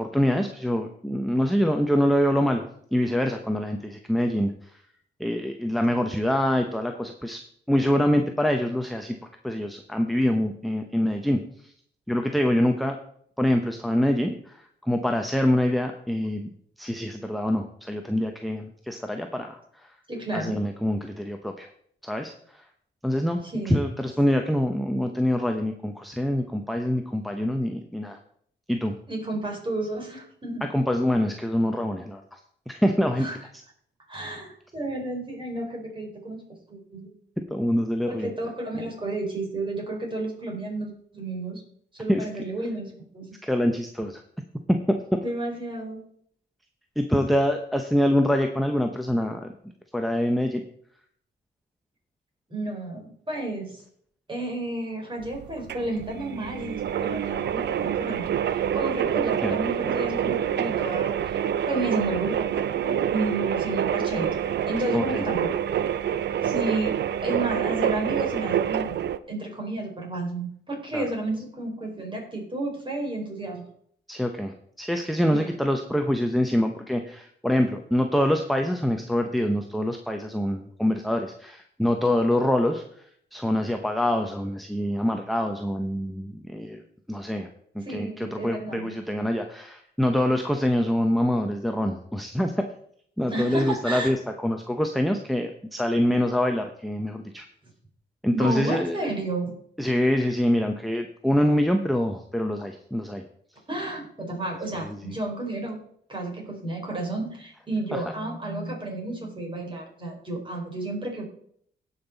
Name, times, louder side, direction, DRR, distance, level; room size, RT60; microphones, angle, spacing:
voice 1, 0.0-2.7 2.9-4.8 5.2-7.4 7.7-9.2 9.4-11.7 12.1-13.0 13.4-16.5 16.8-19.9 20.3-21.7 22.0-22.6 23.0-28.2 28.7-29.0 30.7-32.4 32.7-33.3 37.5-38.3 42.1-42.3 43.4-44.2 44.7-45.2 47.0-49.5 49.9-50.6 59.4-59.5 64.9-65.2 70.9-71.0 74.1-82.8 83.3-86.8 87.1-87.5 87.7-92.6 93.2-97.5 98.2-99.1 99.8-103.2 104.8-105.1 107.9-108.0, left 1 dB, ahead, 4 dB, 0.8 m, -25 dB
voice 2, 20.1-20.6 23.5-23.8 29.1-30.7 33.2-33.4 34.1-37.1 38.1-41.6 41.9-43.4 45.2-46.0 52.5-53.8 54.3-61.4 61.7-64.3 64.7-65.6 66.1-67.0 67.2-69.0 69.3-73.6 75.3-75.5 87.8-88.9 93.3-94.1 98.3-99.5 103.7-105.8 106.1-111.3, right 2 dB, 25° right, 0 dB, 4.1 m, -32 dB
sound 1, 55.2-69.2, right 9 dB, 65° right, 0.5 m, -27 dB
17.0 x 5.7 x 4.0 m, 0.65 s
cardioid pair, 90°, 19 cm